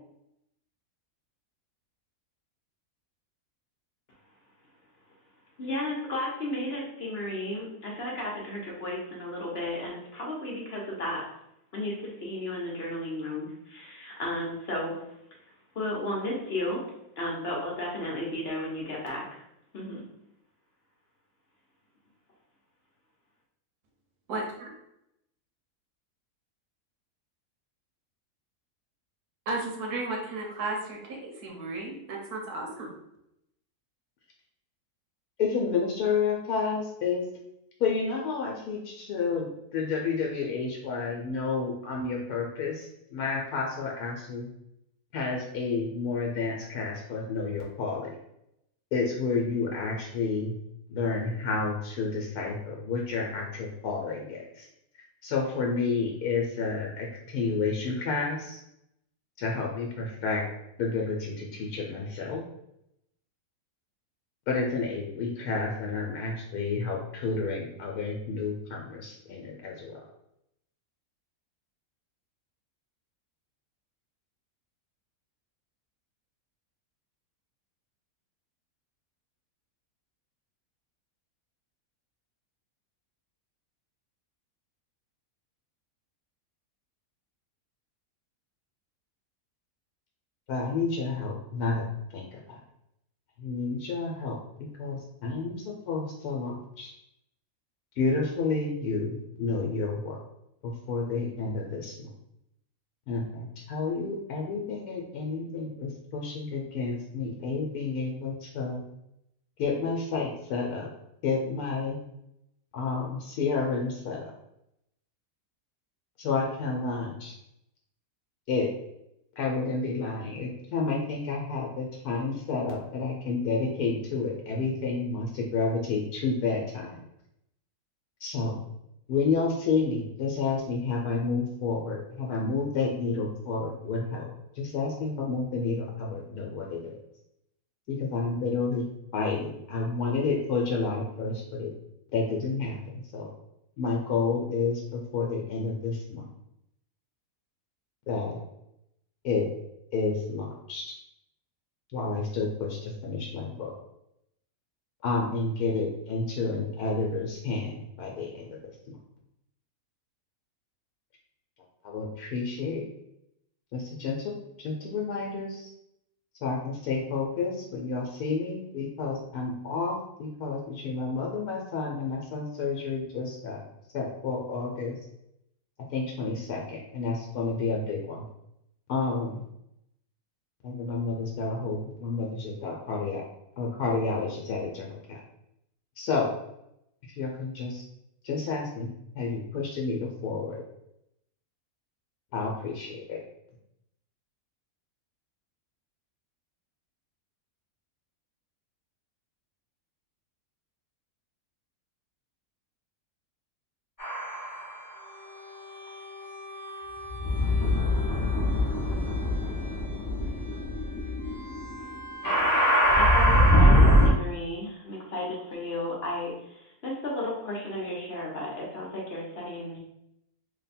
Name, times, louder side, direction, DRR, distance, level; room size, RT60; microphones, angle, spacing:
voice 1, 5.6-11.2 11.7-15.0 15.7-16.8 17.2-19.4 19.7-20.0 212.9-219.8, left 1 dB, 50° left, -2 dB, 0.8 m, -34 dB
voice 2, 24.3-24.7 29.5-32.9, right 2 dB, 80° right, -1 dB, 1.4 m, -34 dB
voice 3, 35.4-37.3 37.8-44.5 45.1-48.2 48.9-50.6 50.9-54.7 55.2-58.6 59.4-60.4 60.8-62.4 64.5-70.0 90.5-91.9 92.1-92.6 93.4-96.9 98.0-100.2 100.6-102.1 103.1-108.8 109.6-110.9 111.2-112.0 112.7-114.3 116.2-117.3 118.5-118.7 119.4-127.0 128.2-128.6 129.1-137.0 137.9-141.7 142.1-143.3 143.8-146.3 148.1-148.4 149.2-149.5 149.9-150.9 151.9-153.7 155.0-158.6 158.9-159.0 161.8-162.8 163.7-164.3 164.6-165.7 166.4-173.6 173.9-175.0 175.8-178.3 178.9-179.4 180.6-183.2 183.6-185.2 186.0-186.3 187.1-187.8 188.2-190.6 192.3-193.2, left 4 dB, 85° left, -1 dB, 1.1 m, -30 dB
sound 1, 204.0-204.8 205.6-214.1, equal, 20° left, 0.5 m, -24 dB
3.3 x 2.2 x 4.1 m, 0.81 s
omnidirectional pair, 1.6 m